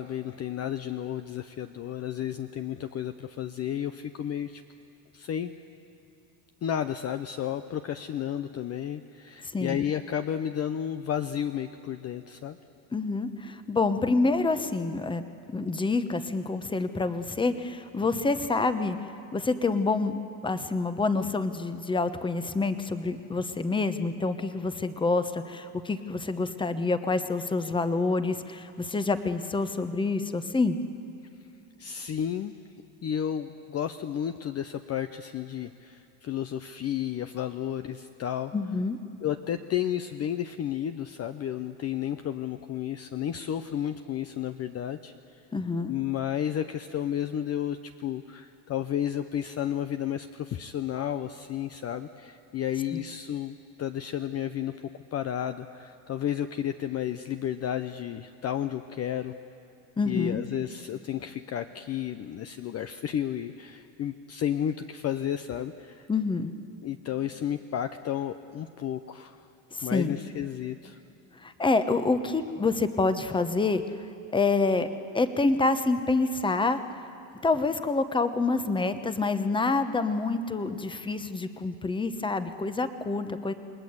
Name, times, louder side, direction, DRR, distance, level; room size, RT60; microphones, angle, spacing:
voice 1, 0.0-4.6 5.1-5.5 6.6-12.6 31.8-32.5 33.0-38.5 39.2-45.1 45.9-59.3 60.1-66.1 66.8-69.4 69.8-71.0, left 10 dB, 35° left, 9 dB, 0.7 m, -32 dB
voice 2, 12.9-15.2 15.5-19.0 19.3-30.8 38.5-39.0 45.5-45.9 52.9-53.0 60.0-60.4 66.1-66.5 69.7-70.1 71.4-73.8 74.3-74.9 75.1-76.8 77.4-83.5, left 3 dB, 10° left, 10 dB, 1.0 m, -27 dB
28.5 x 20.5 x 8.1 m, 2.9 s
cardioid pair, 130°, 45 cm